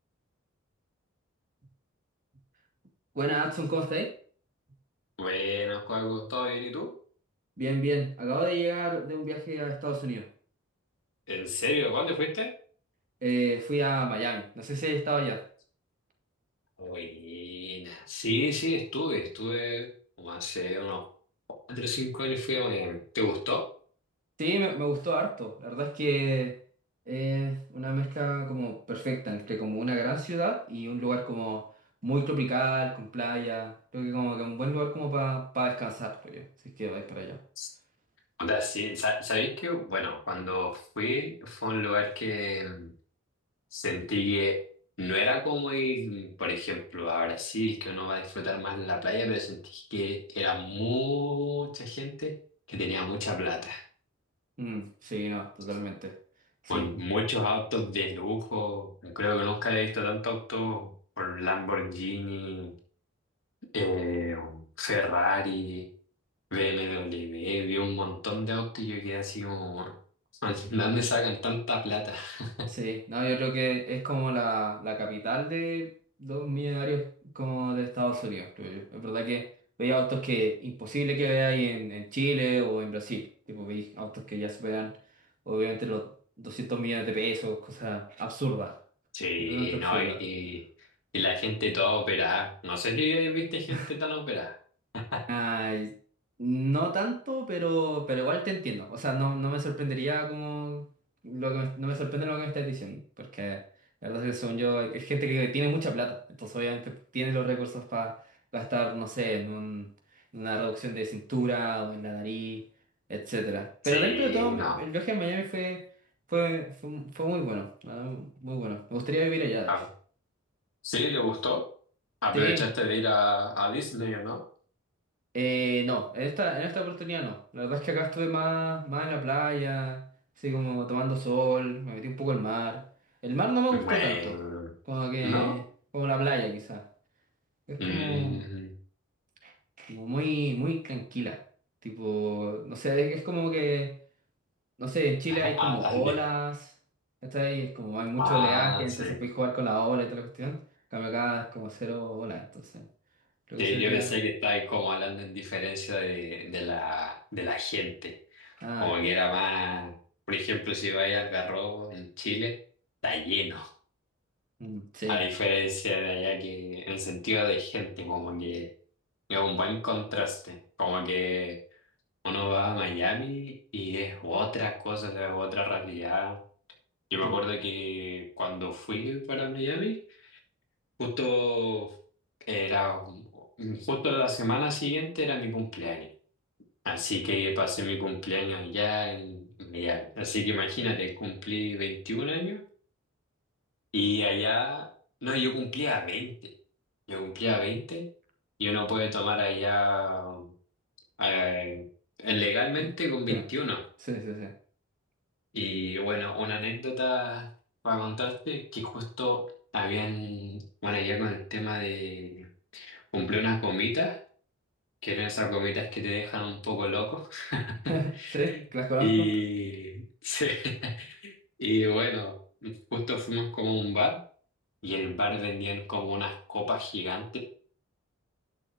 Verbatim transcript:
Buenas, Adson, ¿cómo estáis? Bueno, Joaco, ¿todo bien y tú? Bien, bien. Acabo de llegar de un viaje a Estados Unidos. ¿En serio? ¿Dónde fuiste? Eh, fui a Miami. No sé si estaba allá. Buena. Sí, sí, estuve, estuve como hace unos cuatro o cinco años fui a Miami. ¿Te gustó? Sí, me, me gustó harto. La verdad es que es una mezcla como perfecta entre como una gran ciudad y un lugar como muy tropical, con playa. Creo que como que un buen lugar como para descansar, creo yo, si es que vais para allá. O sea, sí, sa- ¿sabéis que, bueno, cuando fui fue un lugar que mm, sentí que no era como ir, por ejemplo, a Brasil, que uno va a disfrutar más en la playa, pero sentí que era mucha gente que tenía mucha plata. Mm, sí, no, totalmente. Con Sí. muchos autos de lujo. Creo que nunca he visto tanto auto por Lamborghini, eh, Ferrari, B M W. Vi un montón de autos y yo quedé así como, ¿de dónde sacan tanta plata? Sí, no, yo creo que es como la, la capital de los millonarios como de Estados Unidos, creo yo. Es verdad que veía autos que imposible que veáis en, en Chile o en Brasil. Tipo, veis autos que ya superan obviamente los doscientos millones de pesos, cosas absurdas, simplemente Sí, no, absurdas. y, y la gente toda operada. No sé si viste gente tan operada. Ay, no tanto, pero, pero igual te entiendo. O sea, no, no me sorprendería como lo que me- no me sorprende lo que me estás diciendo, porque la verdad es que según yo es gente que tiene mucha plata, entonces obviamente tiene los recursos para gastar, no sé, en un- en una reducción de cintura o en la nariz, etcétera. Pero dentro de Sí, todo, el no. viaje a Miami fue, fue, fue, fue muy bueno, ah, muy bueno. Me gustaría vivir allá, de hecho. Ah, ¿sí le gustó? Sí. Aprovechaste de ir a, a Disney, ¿no? Eh, no, en esta, en esta oportunidad no. La verdad es que acá estuve más, más en la playa, así como tomando sol, me metí un poco al mar. El mar no me gustó tanto, Bueno, como que, ¿no? como la playa quizás. Es como, Mm, como muy, muy tranquila. Tipo, no sé, es como que, no sé, en Chile hay como ah, de- olas, ¿cachai? Es como hay mucho oleaje, ah, entonces sí. puedes jugar con la ola y toda la cuestión. En cambio acá es como cero olas, entonces creo que Sí, yo pensé sería... que estaba como hablando en diferencia de, de la, de la gente. Ah, Como que ya. era más, por ejemplo, si vais al Garrobo en Chile, está lleno. Mm, A sí. diferencia de allá que en sentido de gente, como que es un buen contraste. Como que uno va a Miami y es otra cosa, es otra realidad. Yo me Sí. acuerdo que cuando fui para Miami, justo era, justo la semana siguiente era mi cumpleaños. Así que pasé mi cumpleaños ya en Miami. Así que imagínate, cumplí veintiún años y allá, no, yo cumplía veinte. Yo cumplía veinte y uno puede tomar allá eh, legalmente con Ya. veintiuno. Sí, sí, sí. Y bueno, una anécdota para contarte que justo habían, bueno, ya con el tema de, compré unas gomitas, que eran esas gomitas que te dejan un poco loco. Sí, las conozco. Y, sí, y bueno, justo fuimos como a un bar y el bar vendían como unas copas gigantes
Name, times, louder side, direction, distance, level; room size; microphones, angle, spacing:
voice 1, 3.2-4.1 7.6-10.3 13.2-15.4 24.4-26.5 27.1-31.7 32.0-36.4 36.8-37.4 54.6-56.1 56.7-56.9 72.7-75.9 76.2-77.1 77.3-79.5 79.8-85.0 85.5-86.1 86.4-88.8 89.4-90.2 93.7-93.9 95.3-95.9 96.4-100.8 101.2-103.6 104.0-108.2 108.5-109.9 110.3-112.6 113.1-115.8 116.3-119.7 122.3-122.6 125.3-130.0 130.4-132.8 133.2-134.4 134.9-135.6 135.9-136.8 137.7-138.5 139.4-139.5 139.8-141.4 141.8-143.9 144.8-146.7 147.2-150.6 150.9-152.8 153.5-154.1 158.6-158.9 164.6-165.2 177.2-177.4 202.8-202.9 203.3-203.4 204.1-204.5 217.9-219.3, right 2 dB, 45° right, 2.3 m, -30 dB
voice 2, 5.2-6.9 11.3-12.5 16.8-19.9 20.2-21.0 21.7-23.6 37.6-37.7 38.4-42.9 43.7-44.6 45.0-52.3 52.7-53.8 56.7-60.9 61.2-62.7 63.7-65.9 66.5-69.9 70.4-72.7 89.1-90.6 91.1-94.5 94.9-95.2 113.8-114.8 119.7-119.8 120.8-121.6 122.2-124.4 133.7-134.7 135.2-135.6 137.8-138.7 145.3-146.1 148.2-149.2 153.6-158.5 158.8-159.9 160.3-162.5 163.0-163.7 165.1-168.7 169.3-171.6 172.2-176.4 177.1-180.0 181.0-181.9 182.5-183.2 183.6-186.1 186.8-192.6 193.9-194.9 195.2-196.3 197.1-198.0 198.6-200.5 201.2-201.8 202.2-203.8 205.5-207.5 207.8-209.4 209.7-212.5 212.7-214.2 215.0-218.6 219.0-221.3 221.6-222.3 222.6-224.2 224.8-227.4, left 2 dB, 75° left, 3.2 m, -30 dB
11.5 x 6.3 x 4.9 m
head